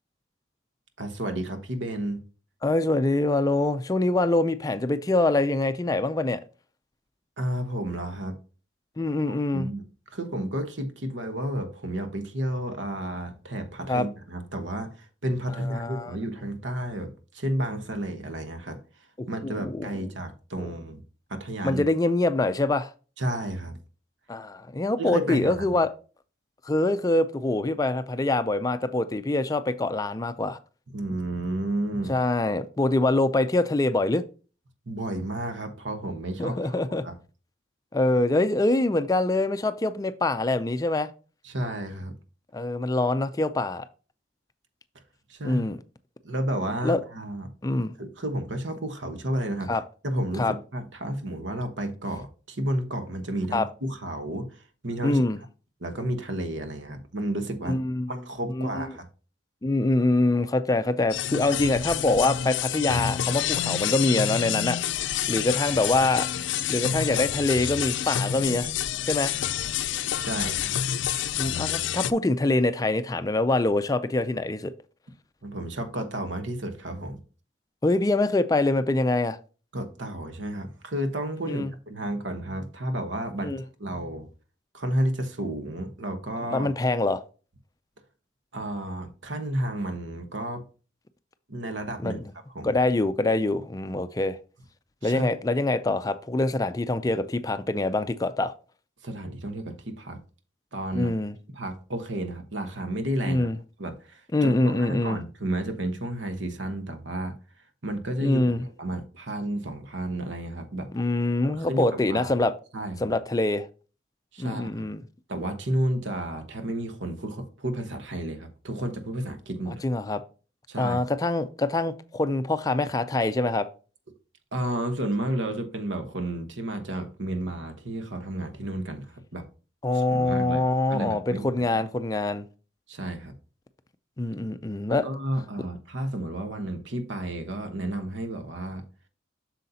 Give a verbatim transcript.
อ่ะสวัสดีครับพี่เบนเอ้ยสวัสดีวาโลช่วงนี้วาโลมีแผนจะไปเที่ยวอะไรยังไงที่ไหนบ้างปะเนี่ยอ่าผมเหรอครับอืมอืมอืมอืมคือผมก็คิดคิดไว้ว่าแบบผมอยากไปเที่ยวอ่าแถบพัทครับยาครับแต่ว่าเป็นพัอ่ทยาที่แบบว่าาอยู่ทางใต้แบบเช่นบางสะเลอะไรเงี้ยครับโอ้โหมันจะแบบไกลจากตรงพัทยามันจะได้หน่อยเงียบๆหน่อยใช่ปะใช่ครับอ่าเนี่ยก็พี่เคยไปปกติไหมครับก็คือว่าเคยเคยโอ้โหพี่ไปพัทยาบ่อยมากแต่ปกติพี่จะชอบไปเกาะล้านมากกว่าอืใช่มปกติวาโลไปเที่ยวทะเลบ่อยหรือ บ่อยมากครับเพราะผมไม่ชอบทะเลครับ เออเอ้ยเอ้ยเหมือนกันเลยไม่ชอบเที่ยวในป่าอะไรแบบนี้ใช่ไหมใช่ครับเออมันร้อนเนาะเที่ยวป่าใช่ อืมแล้วแบบว่าแล้วอ่าอืมคือคือผมก็ชอบภูเขาชอบอะไรนะครับครับแต่ผมรู้สึครับกว่าถ้าสมมติว่าเราไปเกาะที่บนเกาะมันจะมีทั้งครับภูเขามีทั้งอืม ชายแล้วก็มีทะเลอะไรเงี้ยครับมันรู้สึกว่าอืมมันครบอืมกว่าครับอืมอืมอืมเข้าใจเข้าใจคือเอาจริงอะถ้าบอกว่าไปพัทยาคำว่าภูเขามันก็มีอะเนาะในนั้นอะหรือกระทั่งแบบว่าหรือกระทั่งอยากได้ทะเลก็มีป่าก็มีอะใช่ไหมใช่อืมถ้าถ้าถ้าพูดถึงทะเลในไทยนี่ถามได้ไหมว่าโลชอบไปเที่ยวที่ไหนที่สุดผมชอบเกาะเต่ามากที่สุดครับผมเฮ้ยพี่ยังไม่เคยไปเลยมันเป็นยังไงอะเกาะเต่าใช่ไหมครับคือต้องพูดถึงอืมการเดินทางก่อนครับถ้าแบบว่าบัอืมตเจ็ตเราค่อนข้างที่จะสูงเราก็ มันมันแพงเหรอเอ่อขั้นทางมันก็ในระดับหมันนึ่งครับผมก็ได้อยู่ก็ได้อยู่อืมโอเคแล้วยังไงแล้ใช่วยังไงต่อครับพวกเรื่องสถานที่ท่องเที่ยวกับที่พักเป็นไงบ้างที่เกาะเต่าสถานที่ท่องเที่ยวกับที่พักตอนอืมที่พักโอเคนะครับราคาไม่ได้แรอืมงครับแบบอืมอืช่วงช่วงหน้ามอืมอืม ก่อนถึงแม้จะเป็นช่วงไฮซีซั่นแต่ว่ามันก็จะอยู่อืมประมาณพันสองพันอะไรเงี้ยครับแบบอืมก็ขึ้นปกติอยู่กับว่านะสำหรับใช่ครับ สำหรับทะเลอืใช่ครับมอืมอืมแต่ว่าที่นู่นจะแทบไม่มีคนพูดพูดภาษาไทยเลยครับทุกคนจะพูดภาษาอังกฤษหอ๋อมดเลยจริงเหรอครับใช่ อ่ากระทั่งกระทั่งคนพ่อค้าแม่ค้าไทยใช่ไหมครับอ่าส่วนมากแล้วจะเป็นแบบคนที่มาจากเมียนมาที่เขาทำงานที่นู่นกันนะครับแบบอ๋อส่วนมากเลยก็เลยอ๋อเป็นแบบไม่คนงานคนงานใช่ครับอืมอืมอืมแล้วก็เอ่อถ้าสมมติว่าวันหนึ่งพี่ไปก็แนะนำให้แบบว่า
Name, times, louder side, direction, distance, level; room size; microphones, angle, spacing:
voice 1, 1.0-2.2 7.4-8.4 9.3-9.8 10.1-18.8 19.3-21.0 21.3-21.8 23.2-23.8 25.0-25.8 30.9-32.2 34.9-36.7 37.0-37.1 41.4-42.1 45.3-45.6 46.2-47.5 48.0-49.8 50.0-55.2 55.8-57.8 58.1-59.1 65.5-65.7 70.2-70.7 75.4-77.2 79.7-83.5 83.8-84.3 84.7-86.7 88.5-90.6 91.5-92.2 92.5-92.7 95.0-95.3 99.0-100.2 100.7-101.1 101.5-103.5 103.8-107.4 107.8-110.9 111.4-112.3 112.7-113.1 114.3-114.8 115.3-119.8 120.7-121.0 124.5-129.4 129.9-131.5 132.9-133.3 134.9-138.8, right 1 dB, 80° right, 1.2 m, -32 dB
voice 2, 2.6-6.4 9.0-9.7 13.9-14.1 15.7-16.1 19.2-20.0 20.6-20.7 21.6-22.9 24.3-25.9 26.6-30.6 32.1-34.2 36.4-37.0 37.9-41.1 42.5-43.9 45.4-45.8 46.8-47.0 47.6-47.9 49.7-49.8 50.4-50.5 53.5-53.7 55.0-55.4 57.7-58.1 58.5-58.9 59.6-64.8 65.3-66.3 66.7-68.7 69.0-69.4 71.4-74.7 77.8-79.4 81.5-81.7 83.4-83.6 86.5-87.2 92.0-92.2 92.6-94.4 95.0-98.5 100.9-101.3 103.2-103.6 104.3-105.2 108.2-108.6 110.9-112.5 113.0-113.7 114.4-115.0 119.8-120.2 120.8-123.7 129.8-132.5 134.2-135.0, left 2 dB, 20° left, 0.4 m, -24 dB
sound 1, 61.1-72.1, left 10 dB, 80° left, 0.4 m, -28 dB
8.0 x 6.4 x 2.8 m
head